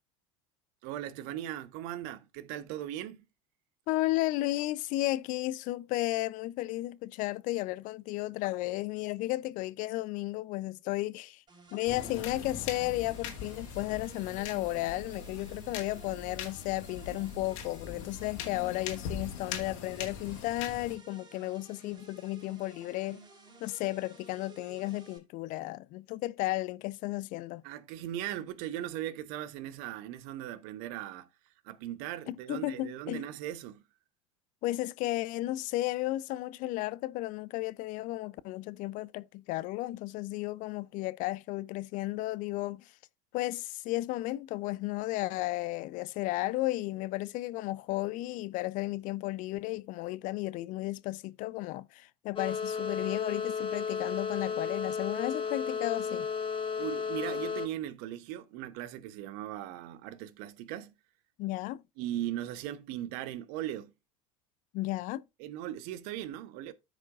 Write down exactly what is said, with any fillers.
Hola Estefanía, ¿cómo anda? ¿Qué tal? ¿Todo bien? Hola Luis, sí, aquí súper, muy feliz de escucharte y hablar contigo otra vez. Mira, fíjate que hoy que es domingo, pues estoy media sin nada que hacer, ya por fin después de la semana laboral, me, que yo creo que me voy a poner, no sé, a pintar un poco, porque tú sabes que ahora yo estoy en esta onda de aprender a pintar y como que me gusta así disfrutar mi tiempo libre, no sé, practicando técnicas de pintura. ¿Tú qué tal? ¿En qué estás haciendo? Ah, qué genial, pucha, yo no sabía que estabas en esa, en esa onda de aprender a, a pintar. ¿De dónde, de dónde nace eso? Pues es que, no sé, a mí me gusta mucho el arte, pero nunca había tenido como que mucho tiempo de practicarlo. Entonces digo como que ya cada vez que voy creciendo, digo, pues sí es momento, pues, ¿no? De, eh, de hacer algo y me parece que como hobby y para hacer en mi tiempo libre y como ir a mi ritmo y despacito, como me parece súper bien. Ahorita estoy practicando con acuarelas. ¿Alguna vez has practicado así? Uy, mira, yo tenía en el colegio una clase que se llamaba Artes Plásticas ¿Ya? y nos hacían pintar en óleo. ¿Ya? En óleo, sí, está bien, ¿no? Óleo.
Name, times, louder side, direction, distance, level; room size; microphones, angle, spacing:
voice 1, 0.8-3.2 27.6-31.3 31.6-33.8 56.8-60.9 62.0-63.9 65.4-66.7, right 12 dB, 60° right, 0.9 m, -38 dB
voice 2, 3.9-11.4 11.7-23.2 23.6-27.6 32.3-33.2 34.6-42.9 43.3-56.3 61.4-61.8 64.7-65.2, left 17 dB, 55° left, 0.5 m, -34 dB
sound 1, 11.5-25.2, right 3 dB, 25° right, 3.3 m, -55 dB
sound 2, 11.8-20.9, left 7 dB, 70° left, 2.1 m, -41 dB
sound 3, 52.4-57.7, left 6 dB, 30° left, 1.1 m, -33 dB
14.0 x 5.0 x 2.4 m
hypercardioid pair, 85°, 17 cm